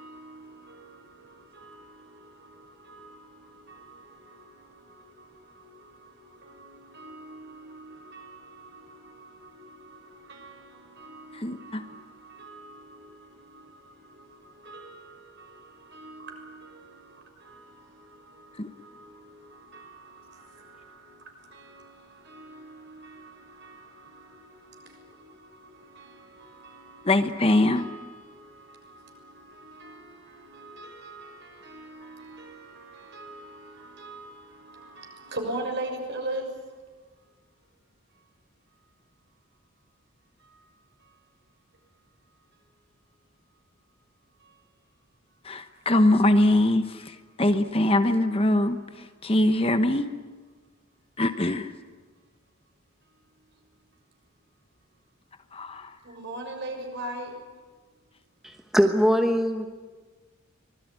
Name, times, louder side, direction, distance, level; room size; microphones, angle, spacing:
voice 1, 0.0-36.5 46.2-46.4 56.0-57.3, right 2 dB, 55° right, 6.5 m, -43 dB
voice 2, 11.4-11.9 18.6-18.7 27.0-27.9 45.4-50.1 51.2-51.7 55.5-56.0, left 1 dB, 25° left, 1.0 m, -23 dB
voice 3, 58.4-59.8, equal, ahead, 1.1 m, -22 dB
25.5 x 20.5 x 9.6 m
head